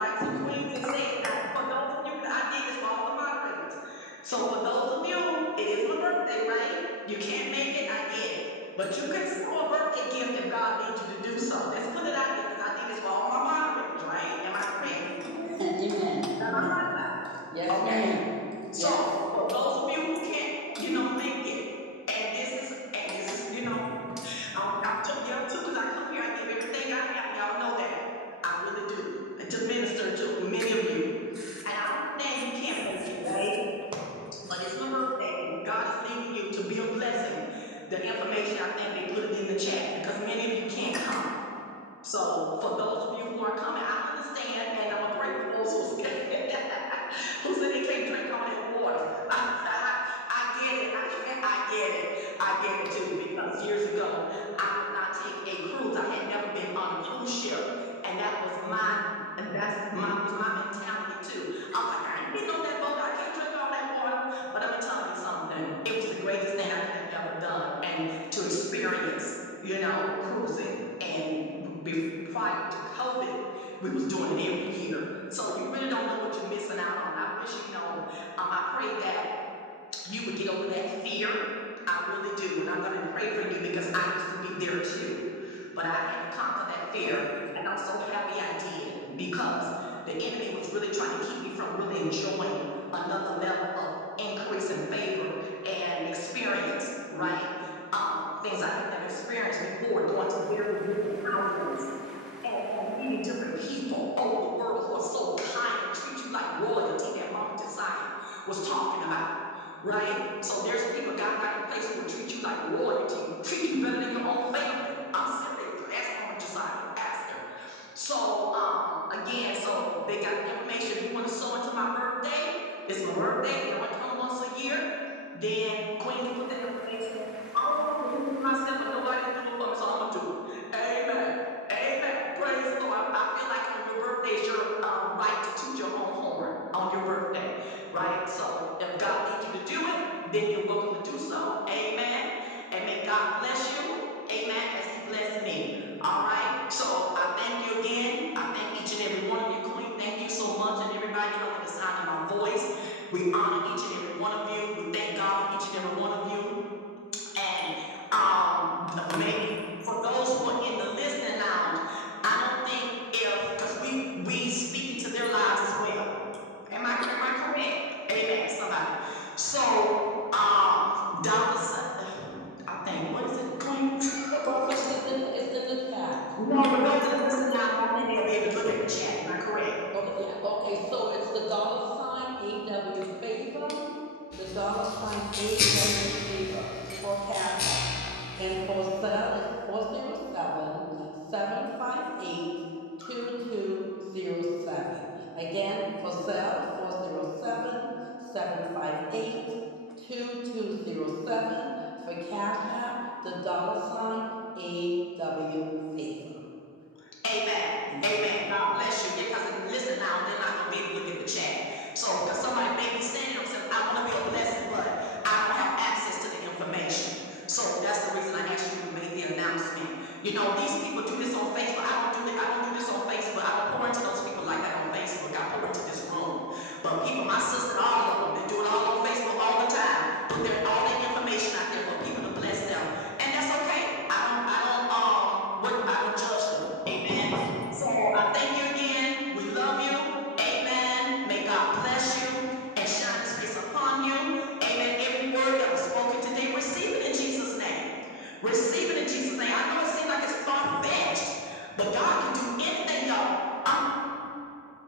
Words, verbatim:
like some queens and said, I, for those of you, because I did this for all the moderators. So for those of you, it is my birthday, right? You can't make it, I get it. But you can sow a birthday gift if God leads you to do so. Let's put it out there because I did this for all my moderators, right? Am I correct? Amen. Am I right? Yes, okay. Ma'am. So yes. For those of you who can't, you know, make it, and this is, and this is, you know, I'm, I'm too young too because I come here, I give everything I have. Y'all know that. I really do. To minister to many of you. And I'm saying you can't make it, right? But it's my birthday. God is leading you to be a blessing. The information, I think they put it in the chat because many of you can't come. So for those of you who are coming, I understand, and I'm grateful for those who who said they can't drink all that water. I, I, I get it. I, I get it. I get it too because years ago I would not take a cruise. I had never been on a cruise ship, and that was my and that's my was my mentality too. I'm like, I ain't getting on that boat. I can't drink all that water. But I'm gonna tell you something. It was the greatest thing I could have ever done, and to experience, you know, cruising. And be, prior to COVID, we was doing it every year. So you really don't know what you're missing out on. I wish you know. Um, I pray that you would get over that fear. I really do, and I'm gonna pray for you because I used to be there too. But I had to conquer that fear, and I'm so happy I did. Because the enemy was really trying to keep me from really enjoying another level of increase in favor and experience, right? Um, things I had never experienced before, going to very different houses and meeting different people over the world who are so kind and treat you like royalty that Mama Josiah was talking about, right? So there's people God got in place who will treat you like royalty, treat you better than your own family. I'm serious. That's Mama Josiah, pastor. So, um, again, so they got the information. If you want to sow into my birthday, it's my birthday. They only come once a year. Then Queen can put that information. I don't want to do myself, but nobody can do it for me, so I'm going to do it. Amen. Amen. Praise the Lord. I feel like on your birthday is your um, right to toot your own horn on your birthday, right? So if God needs you to do it, then you're welcome to do so. Amen. And may God bless you. Amen. As He blessed me. All right. So I thank you again. I thank each and every one of you, Queen. Thank you so much. And everybody under the sound of my voice, we honor each and every one of you. We thank God for each and every one of you. And um, maybe for those who are in the listening lounge, I don't think if, because we, we speak into their lives as well. Am I, am I correct? Amen, somebody. So, um, Doctor I think, what is it, Queen? It's the good side. No, but those that are listening now, I think they'll be able to look at the chat. Am I correct? Okay, yeah. Okay, so it's the dollar sign A W favor, the dollar sign A W favor for cash, and for sale it's four zero seven, seven five eight, two two zero seven. Again, for sale four zero seven, seven five eight, two two zero seven. For cash app, the dollar sign A W favor. Amen. Amen. God bless you. Because listen now, they're not going to be able to look at the chat. So, because somebody may be saying to themselves, I want to be a blessing, but I don't have access to the information. So that's the reason I asked you to make the announcement. You know, these people do this on Facebook. I don't do this. I don't do this on Facebook. I don't pour into those people like that on Facebook. I pour into this room. But people, my sister, all of them, they do it all on Facebook all the time. Put their all that information out there for people to bless them, and that's okay. I don't, I don't, um, what, I don't judge them. Amen. So I thank you again. We love you. Amen. May God bless you and shine His face upon you. Amen. Every word that was spoken today, receive it in Jesus' name. Receive it in Jesus' name. I know it seems like it's far-fetched, but God can do anything, y'all. I'm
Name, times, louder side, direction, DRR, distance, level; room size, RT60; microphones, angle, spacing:
voice 1, 0.0-1.4 1.7-6.8 7.1-8.4 8.8-15.0 16.4-17.3 17.7-18.0 18.7-20.5 20.8-21.6 22.1-28.0 28.4-31.0 31.4-33.6 34.4-41.2 42.0-69.3 69.6-75.0 75.3-79.2 79.9-81.5 81.9-87.2 87.5-93.9 94.2-101.8 102.4-122.5 122.9-124.9 125.3-127.3 127.5-131.3 131.7-144.0 144.3-156.5 157.4-157.7 158.1-159.3 159.9-162.9 163.1-166.1 166.6-167.7 168.1-169.9 170.3-174.5 176.4-178.6 179.0-179.7 193.0-193.1 207.2-211.0 211.3-237.3 237.8-240.1 240.4-253.8, left 1 dB, 90° left, -3 dB, 1.4 m, -30 dB
voice 2, 0.8-1.3 14.5-14.7 15.2-15.3 20.7-20.9 23.3-23.4 24.2-24.3 24.8-24.9 31.3-31.6 32.3-33.5 34.4-34.7 40.9-41.2 44.9-45.0 57.0-57.1 100.2-103.7 126.1-129.7 157.6-157.7 159.1-159.2 174.7-174.8 176.6-176.7 177.2-177.4 178.6-178.8 185.8-185.9 186.9-187.1 188.3-188.5 199.9-200.0 236.3-237.7, left 1 dB, 5° right, -4 dB, 0.8 m, -39 dB
voice 3, 14.8-16.7 17.5-18.2 18.7-19.0 174.4-176.3 179.9-183.9 184.4-186.7 187.0-187.9 188.2-190.9 191.3-192.5 193.0-195.0 195.3-197.9 198.3-199.4 200.0-203.0 203.2-204.3 204.6-206.3 207.9-208.1, equal, 25° right, -4 dB, 1.1 m, -31 dB
sound 1, 184.3-189.3, left 6 dB, 50° left, 0.5 m, -32 dB
6.7 x 4.6 x 4.8 m, 2.6 s
head